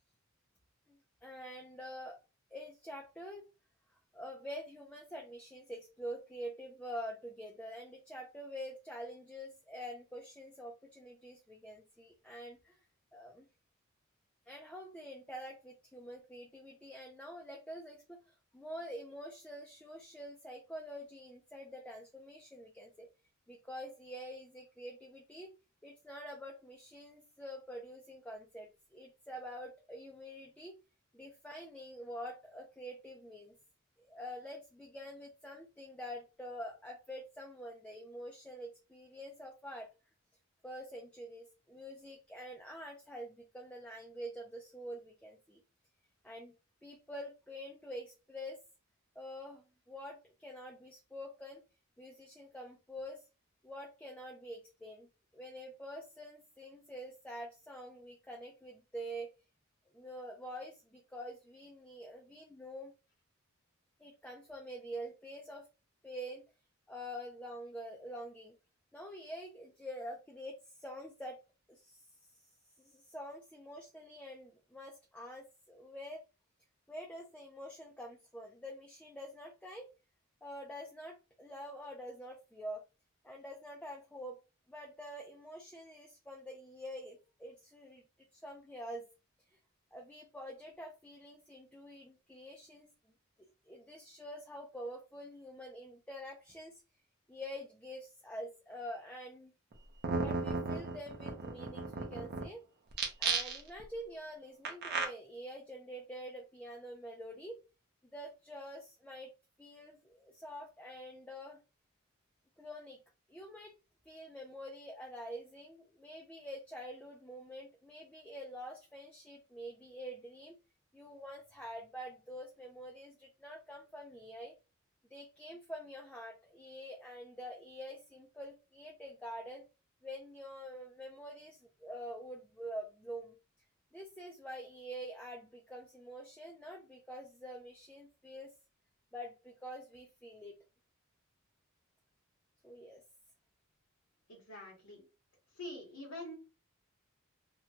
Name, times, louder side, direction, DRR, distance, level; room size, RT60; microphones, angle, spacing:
voice 1, 0.9-2.2 2.5-3.5 4.1-12.9 13.1-13.5 14.5-23.1 23.5-25.5 25.8-30.7 31.1-33.6 34.0-39.9 40.6-45.6 46.2-46.5 46.8-48.6 49.2-51.6 52.0-53.2 53.6-59.3 59.9-62.9 64.0-65.7 66.0-66.4 66.9-68.6 68.9-71.4 71.7-72.4 72.8-76.2 76.9-79.9 80.4-82.8 83.2-84.4 84.7-88.0 88.3-89.1 89.5-89.6 89.9-92.9 93.6-96.8 97.3-99.5 100.2-102.7 103.2-107.6 108.1-109.3 109.6-111.6 112.6-113.0 113.3-113.8 114.1-120.6 120.9-124.5 125.1-129.6 130.0-133.3 133.9-138.5 139.1-140.5 142.6-143.0, equal, 5° left, 1 dB, 0.3 m, -46 dB
sound 1, 99.7-99.8 100.0-102.4 102.9-103.8 104.6-105.1, right 4 dB, 50° right, 0.6 m, -34 dB
voice 2, 144.3-145.0 145.6-146.3, left 1 dB, 75° left, -3 dB, 1.1 m, -45 dB
2.8 x 2.2 x 2.7 m, 0.30 s
head